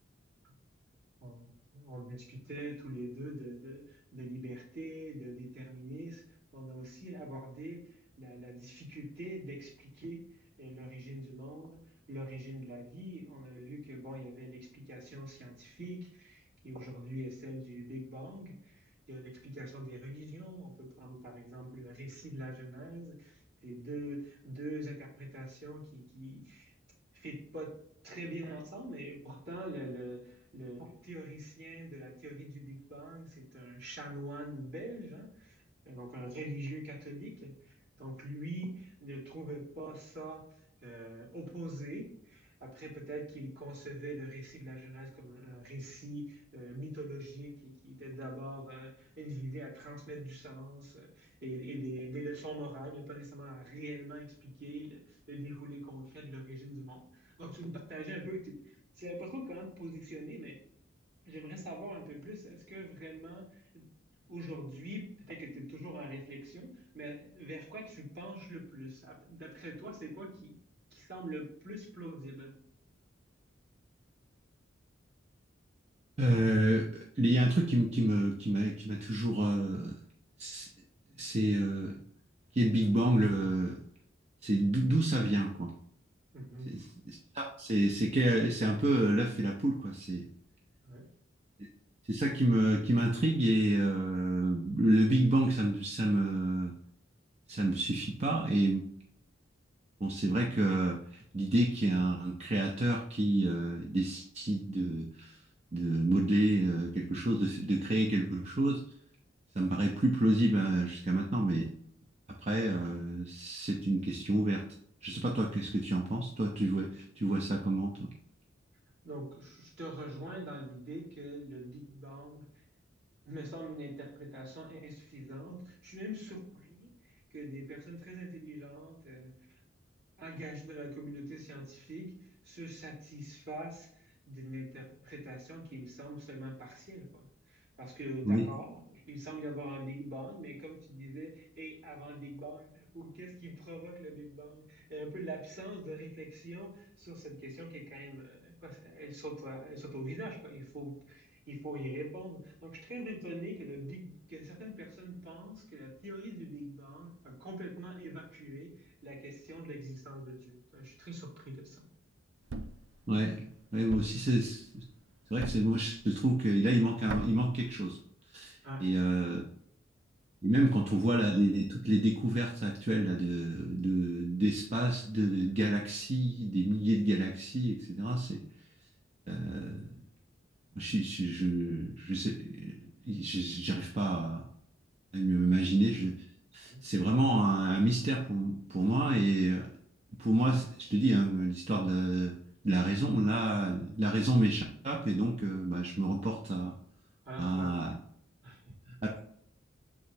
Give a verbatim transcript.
On, on discutait tous les deux de, de, de liberté, de déterminisme. On a aussi abordé la, la difficulté d'expliquer euh, l'origine du monde, l'origine de la vie. On a vu que bon, il y avait l'explication scientifique, qui aujourd'hui est celle du Big Bang. Il y a l'explication des religions. On peut prendre par exemple le récit de la Genèse, les deux, deux interprétations qui, qui fit pas très bien ensemble, mais pourtant le, le, le théoricien de la théorie du Big Bang, c'est un chanoine belge, hein, donc un religieux catholique. Donc lui ne trouvait pas ça euh, opposé. Après, peut-être qu'il concevait le récit de la Genèse comme un récit euh, mythologique qui, qui était d'abord euh, visé à transmettre du sens euh, et, et des, des leçons morales, mais pas nécessairement à réellement expliquer le, le déroulé concret de l'origine du monde. Donc, tu me partageais un peu, tu ne savais pas trop comment te positionner, mais j'aimerais savoir un peu plus, est-ce que vraiment, aujourd'hui, peut-être que tu es toujours en réflexion, mais vers quoi tu penches le plus? D'après toi, c'est quoi qui qui semble le plus plausible? Euh, il y a un truc qui, me- qui me, qui m'a, qui m'a toujours, euh, c'est, euh, qui est le Big Bang, le, c'est d'où d'où ça vient, quoi. C'est Mhm. c'est ça, c'est- c'est quel- c'est un peu euh, l'œuf et la poule, quoi. C'est Ouais. c'est ça qui me, qui m'intrigue et euh, le Big Bang, ça me, ça me, ça me suffit pas. Et bon, c'est vrai que l'idée qu'il y ait un, un créateur qui euh, décide de, de modeler euh, quelque chose, de, de créer quelque chose, ça me paraît plus plausible hein, jusqu'à maintenant. Mais après, euh, c'est une question ouverte. Je sais pas toi, qu'est-ce que tu en penses? Toi, tu vois, tu vois ça comment, toi? Donc, je te rejoins dans l'idée que le Big Bang me semble une interprétation insuffisante. Je suis même surpris que des personnes très intelligentes, euh, engagés dans la communauté scientifique se satisfassent d'une interprétation qui me semble seulement partielle, quoi. Parce que, Oui. d'accord, il semble y avoir un Big Bang, mais comme tu disais, et avant le Big Bang, ou qu'est-ce qui provoque le Big Bang? Il y a un peu l'absence de réflexion sur cette question qui est quand même, euh, elle saute, à- elle saute au visage, quoi. Il faut, il faut y répondre. Donc, je suis très étonné que, le Big, que certaines personnes pensent que la théorie du Big Bang a complètement évacué la question de l'existence de Dieu. Je suis très surpris de ça. Ouais. Ouais, moi aussi, c'est c'est vrai que c'est moi, je trouve que là, il manque un- il manque quelque chose. Et, Ah, euh, et même quand on voit là, les- les- toutes les découvertes actuelles là, de, de- d'espace, de galaxies, des milliers de galaxies, et cetera, c'est, euh, je, je, je, je sais, je- j'arrive pas à, à m'imaginer. Je- C'est vraiment un, un mystère pour, pour moi. Et euh, pour moi, je te dis, hein, l'histoire de, de la raison, là, la raison m'échappe et donc euh, bah, je me reporte à, à la foi. à, à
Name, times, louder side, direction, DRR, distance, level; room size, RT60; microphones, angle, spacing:
voice 1, 1.2-6.2 6.5-7.8 8.2-10.2 10.6-11.8 12.1-26.7 27.1-27.7 28.0-40.5 40.8-58.6 59.0-60.6 61.3-63.9 64.3-70.5 70.9-72.6 86.3-86.7 90.8-91.1 119.0-122.5 123.2-129.3 130.2-132.1 132.4-161.8 164.0-164.2 168.6-168.9 170.5-170.6 186.7-186.9 197.2-197.8 198.4-198.7, right 1 dB, 60° right, -4 dB, 2.5 m, -44 dB
voice 2, 76.2-80.0 80.4-80.7 81.2-82.0 82.5-83.8 84.4-85.7 86.7-90.3 91.6-91.7 92.0-96.7 97.5-98.9 100.0-105.4 105.7-108.8 109.5-111.7 112.5-114.7 115.0-118.1 138.3-138.5 163.1-164.8 165.3-168.0 168.3-169.4 170.4-178.4 179.3-180.0 180.7-184.5 185.1-186.2 186.5-189.7 190.2-192.4 192.6-196.8 197.4-197.9 198.9-199.2, right 1 dB, 35° right, 0 dB, 0.7 m, -29 dB
Thump thud, 162.5-162.9 163.9-164.3 165.4-165.8 167.1-167.5, right 2 dB, 80° right, 0.5 m, -38 dB
6.9 x 4.9 x 2.8 m, 0.66 s
head